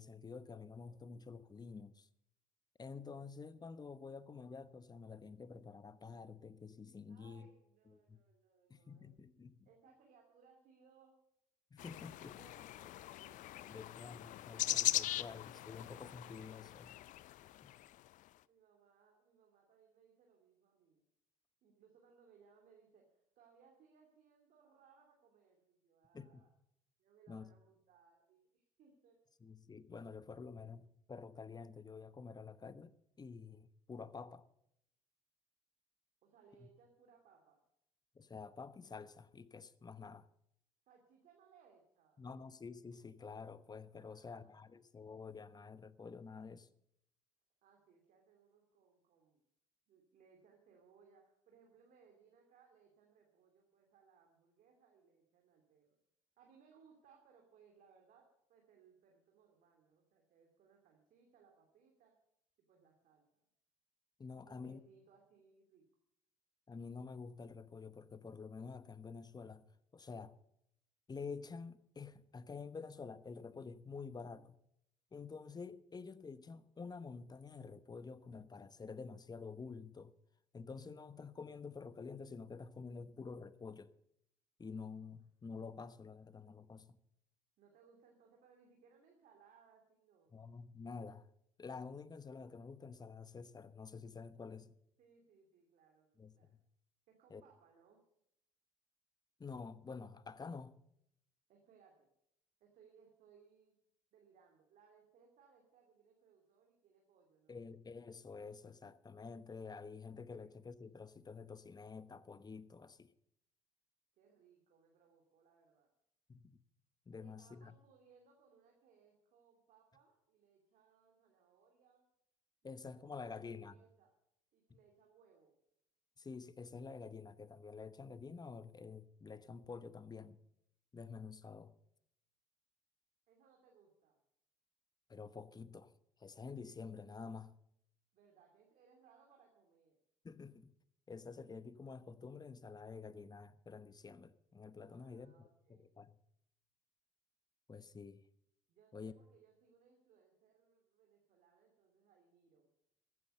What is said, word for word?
el sentido de que a mí no me gustan mucho los aliños. Entonces, cuando voy a comer ya, o sea, me la tienen que preparar aparte, que si sin gui. Ay, no, no, no, no. Esa criatura ha sido terrible. De plano, tal cual, tal cual. Soy un poco fastidioso. Mi mamá, mi mamá también me dice lo mismo a mí. Incluso cuando me llama me dice, todavía sigue siendo rara para comer. Y yo, ah, ya me la No, van a montar. sí, sí. Bueno, yo por lo menos perro caliente, yo voy a comer a la calle y pura papa. O sea, le echas pura papa. O sea, papa y salsa y queso, más nada. Salchicha no le echas. No, no, sí, sí, sí, claro, pues, pero o sea, nada de cebolla, nada de repollo, nada de eso. Ah, sí, es que hacen unos con, con, le echan cebolla. Por ejemplo, en Medellín acá le echan repollo pues a la hamburguesa y le echan al perro. A mí me gusta, pero pues la verdad, pues el perrito normal, ¿no? O sea, que es con la salchicha, la papita y pues la salsa. No, a mí, Sofrecito así rico. a mí no me gusta el repollo porque por lo menos acá en Venezuela, o sea, le echan, es- acá en Venezuela el repollo es muy barato. Entonces ellos te echan una montaña de repollo como para hacer demasiado bulto. Entonces no estás comiendo perro caliente, sino que estás comiendo puro repollo. Y no, no lo paso, la verdad, no lo paso. ¿No te gusta entonces? Pero ni siquiera una ensalada, así no. No, no, nada. La única ensalada que me gusta es ensalada César. No sé si sabes cuál es. Sí, sí, sí, claro, Esa. César. Que es con Eh, papa, ¿no? no, bueno, acá no. Espérate, estoy, estoy delirando. La de César es la que tiene productor y tiene pollo, ¿no? Eh, eso, eso, exactamente. Hay gente que le echa que sí, trocitos de tocineta, pollito, así. Qué rico, me provocó, la verdad. Me estaba Demasiado. confundiendo con una que es con papa y le echan zanahoria Esa es como la de y gallina. mayonesa y le echan huevo. Sí, sí, esa es la de gallina, que también le echan gallina o eh, le echan pollo también, desmenuzado. Esa no te gusta. Pero poquito. Esa es en diciembre, nada más. ¿Verdad que eres raro para comer? Esa se tiene aquí como de costumbre, ensalada de gallina, pero en diciembre. En el plato navideño Ah, ok. se prepara. Pues sí. Yo sé Oye, porque yo sigo una influencer venezolana, entonces ahí miro.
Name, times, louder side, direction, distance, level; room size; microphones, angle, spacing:
voice 1, 0.0-2.1 2.8-7.5 7.9-8.2 8.7-9.7 11.7-12.4 13.7-17.0 17.6-17.7 26.1-26.4 27.3-27.5 29.4-34.5 36.6-36.7 38.1-40.3 42.2-46.7 64.2-64.8 66.7-70.4 71.1-74.6 75.1-80.1 80.5-83.9 84.6-87.0 90.3-91.3 91.6-94.7 96.2-96.6 97.3-97.4 99.4-100.8 107.5-113.1 116.3-116.6 117.1-117.7 122.6-123.8 124.7-124.8 126.2-130.4 130.9-131.7 135.1-135.9 136.2-137.6 140.2-140.7 141.1-146.2 147.7-148.2 148.9-149.1, left 5 dB, 25° left, 1.0 m, -49 dB
voice 2, 7.1-9.1 9.6-11.2 11.9-13.7 18.4-21.0 21.6-26.5 27.0-29.2 36.2-37.6 40.9-42.2 44.0-44.5 47.6-49.4 49.9-56.0 56.4-62.1 62.7-63.5 64.4-65.9 87.6-90.3 95.0-96.6 97.1-98.0 101.5-102.1 102.6-103.8 104.1-107.6 110.4-110.5 114.2-115.9 117.1-122.1 122.6-124.1 124.5-125.6 133.3-134.2 138.1-140.0 144.9-146.0 148.7-152.7, right 6 dB, 60° right, 2.6 m, -68 dB
sound 1, 11.8-18.0, left 15 dB, 55° left, 0.5 m, -40 dB
14.5 x 9.7 x 6.7 m
hypercardioid pair, 60°, 15 cm